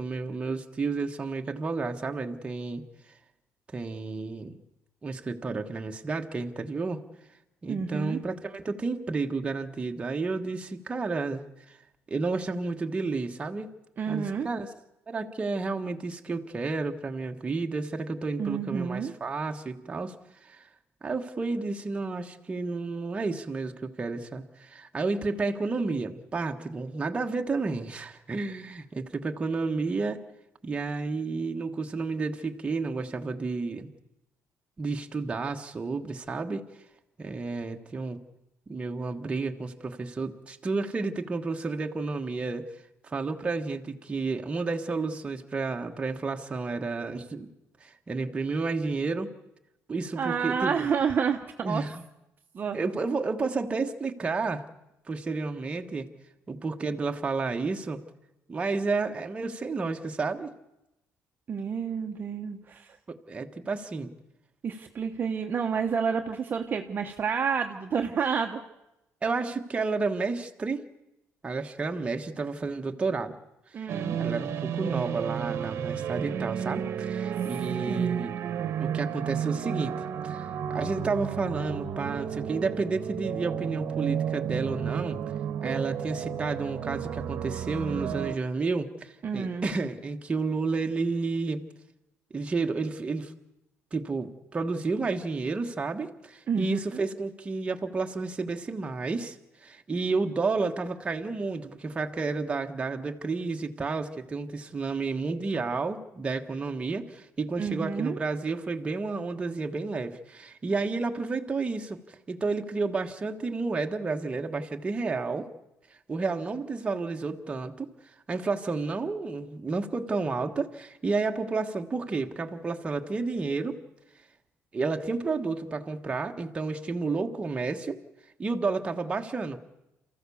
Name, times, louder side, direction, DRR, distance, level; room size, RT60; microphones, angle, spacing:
voice 1, 0.0-2.8 3.7-4.6 5.0-7.0 7.6-11.4 12.1-13.7 14.1-14.7 15.1-20.2 20.5-20.6 21.0-30.2 30.6-33.9 34.8-36.6 37.2-38.2 38.7-42.7 43.0-47.5 47.8-49.3 49.9-50.7 51.6-52.0 52.7-54.6 55.1-56.1 56.5-58.0 58.5-60.5 63.1-64.1 69.2-70.8 71.4-73.4 74.2-78.3 78.8-80.0 80.2-85.2 85.6-91.6 92.3-93.3 93.9-99.4 99.6-112.0 112.3-115.5 116.1-117.9 118.3-123.8 124.7-128.0 128.4-129.6, right 3 dB, 20° right, 4 dB, 1.4 m, -31 dB
voice 2, 7.7-8.2 14.0-14.5 18.4-19.1 50.2-51.8 52.5-52.8 61.5-63.0 64.6-68.6 73.7-74.2 77.9-78.3 89.2-89.7 96.5-96.8 107.6-108.2, right 6 dB, 40° right, 4 dB, 1.0 m, -29 dB
sound 1, 73.9-88.4, right 9 dB, 60° right, 1.2 m, -32 dB
28.5 x 14.5 x 7.1 m, 0.92 s
cardioid pair, 135°, 5 cm